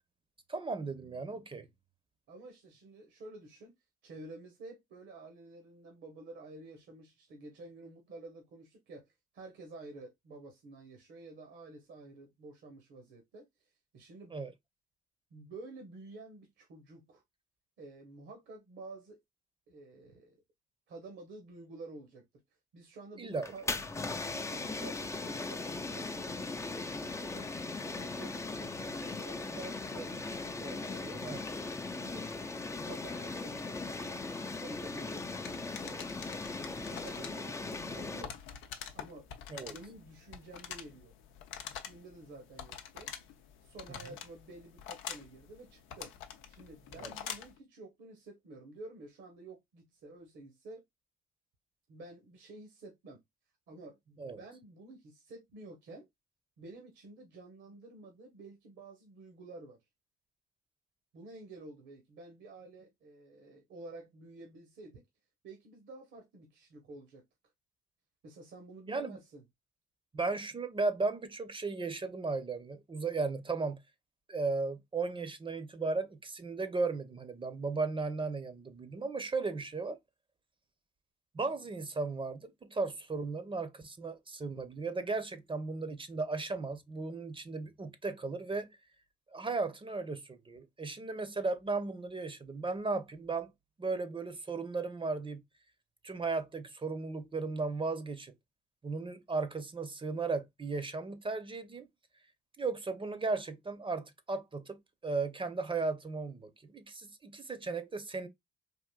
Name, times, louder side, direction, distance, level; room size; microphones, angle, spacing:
voice 1, 0.5-1.7 14.3-14.5 23.2-23.5 31.2-31.4 39.5-39.7 44.1-44.2 47.0-47.1 54.2-54.4 68.9-69.2 70.1-73.8 74.3-80.0 81.3-88.7 89.3-93.5 93.8-95.4 96.0-98.3 98.8-101.9 102.6-104.8 105.0-108.3, right 3 dB, 25° right, 0.7 m, -36 dB
voice 2, 2.3-3.8 4.0-14.4 15.3-17.2 17.8-19.2 19.7-20.4 20.9-22.3 22.7-23.7 23.9-27.5 27.9-31.3 31.9-36.1 36.6-38.4 38.9-39.3 39.6-41.1 41.7-43.1 43.6-46.1 46.5-50.8 51.9-53.2 53.7-56.1 56.6-59.8 61.1-65.0 65.4-67.2 68.2-69.4, right 2 dB, 65° right, 1.0 m, -50 dB
sound 1, 23.3-38.2, left 3 dB, 15° left, 0.4 m, -39 dB
sound 2, 35.4-47.6, left 8 dB, 80° left, 0.6 m, -46 dB
3.6 x 2.5 x 2.2 m
supercardioid pair, 65°, 20 cm